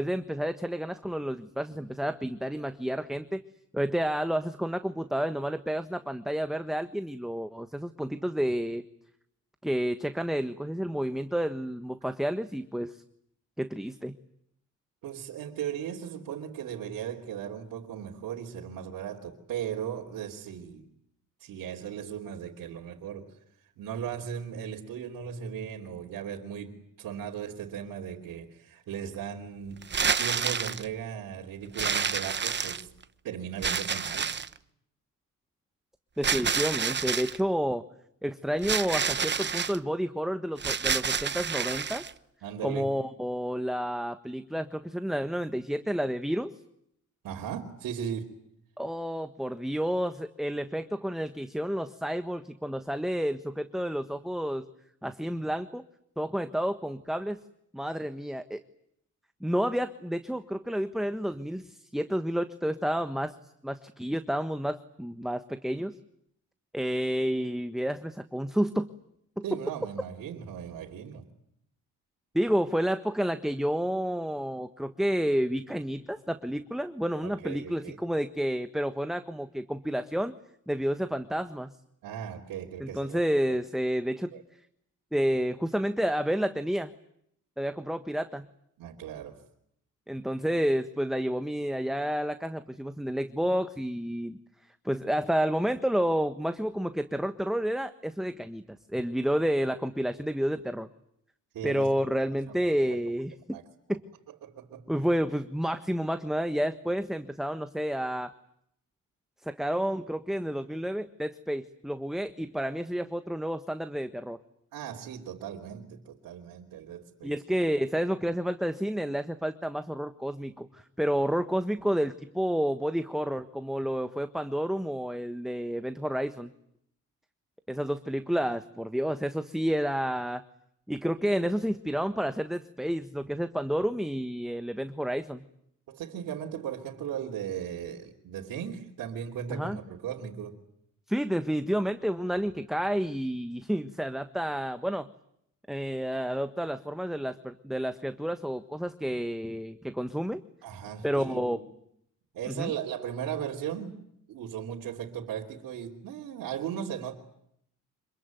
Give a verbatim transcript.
vez de empezar a echarle ganas con los, los disfraces, empezar a pintar y maquillar gente, ahorita ya lo haces con una computadora y nomás le pegas una pantalla verde a alguien y los, esos puntitos de que checan el, ¿cómo se dice? El movimiento del faciales y pues qué triste. Pues en teoría se supone que debería de quedar un poco mejor y ser más barato, pero eh, si, si a eso le sumas de que a lo mejor no lo hacen, el estudio no lo hace bien, o ya ves muy sonado este tema de que les dan tiempos de entrega ridículamente bajos, pues termina viéndose mal. Definitivamente. De hecho, extraño hasta cierto punto el body horror de los, de los ochentas, noventas, Ándale. como la película, creo que es en la de noventa y siete, la de Virus. Ajá, sí, sí, sí. Oh, por Dios, el efecto con el que hicieron los cyborgs y cuando sale el sujeto de los ojos así en blanco, todo conectado con cables, madre mía. eh, No había, de hecho, creo que lo vi por ahí en el dos mil siete, dos mil ocho, todavía estaba más, más chiquillo, estábamos más, más pequeños, eh, y vieras, me sacó un susto. Sí, no, me imagino, me imagino. Digo, fue la época en la que yo creo que vi Cañitas, la película. Bueno, una Ok, película ok. así como de que, pero fue una como que compilación de videos de fantasmas. Ah, ok, creo que sí. Entonces, eh, de hecho, eh, justamente Abel la tenía, la había comprado pirata. Ah, claro. Entonces, pues la llevó mi allá a la casa, pues hicimos en el Xbox y pues hasta el momento lo máximo como que terror, terror era eso de Cañitas, el video de la compilación de videos de terror. Sí, eso, Pero eso era como que realmente, lo máximo. pues bueno, pues máximo, máximo, ¿verdad? Y ya después empezaron, no sé, a... Sacaron, creo que en el dos mil nueve, Dead Space. Lo jugué y para mí eso ya fue otro nuevo estándar de terror. Ah, sí, totalmente, totalmente, el Dead Y es Space. que, ¿sabes lo que le hace falta al cine? Le hace falta más horror cósmico, pero horror cósmico del tipo body horror, como lo fue Pandorum o el de Event Horizon. Esas dos películas, por Dios, eso sí era... Y creo que en eso se inspiraron para hacer Dead Space, lo que es el Pandorum y el Event Horizon. Pues técnicamente, por ejemplo, el de The Thing también cuenta con Ajá. horror cósmico. Sí, definitivamente, un alien que cae y, y se adapta, bueno, eh, adopta las formas de las, per- de las criaturas o cosas que, que consume, Ajá, pero... y esa, ujú. la, la primera versión, usó mucho efecto práctico y eh, algunos se nota.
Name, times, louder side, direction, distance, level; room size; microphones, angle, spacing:
voice 1, 0.0-3.4 3.7-8.8 9.6-13.0 13.6-14.1 36.2-37.8 38.2-42.1 42.6-46.5 48.8-54.7 55.0-55.8 56.2-57.4 57.7-58.6 59.4-63.4 63.6-65.9 66.7-68.9 69.4-69.5 72.3-80.3 80.7-81.7 82.8-84.3 85.1-86.9 87.6-88.4 90.1-94.4 94.8-98.6 98.9-100.9 101.6-103.6 103.9-104.0 104.9-108.3 109.4-114.4 117.2-126.5 127.7-130.4 130.9-135.4 139.5-139.8 141.1-145.1 145.7-150.4 151.0-151.6 152.5-152.7, equal, ahead, 1.4 m, -30 dB
voice 2, 15.0-20.9 21.4-23.4 23.8-29.9 30.2-32.9 33.2-34.3 42.4-42.9 47.2-48.4 69.4-71.3 77.2-78.0 82.0-83.2 83.5-83.6 84.3-84.4 88.8-89.4 101.5-102.0 102.5-103.0 103.5-103.6 104.4-104.9 114.7-117.4 135.9-140.6 150.6-151.7 152.3-154.0 154.3-157.2, right 9 dB, 85° right, 3.3 m, -37 dB
sound 1, 29.8-30.9 31.8-33.0 33.6-34.6 36.2-37.4 38.6-39.8 40.6-42.1, right 6 dB, 35° right, 1.0 m, -29 dB
26.5 x 22.5 x 9.2 m
cardioid pair, 90°, 33 cm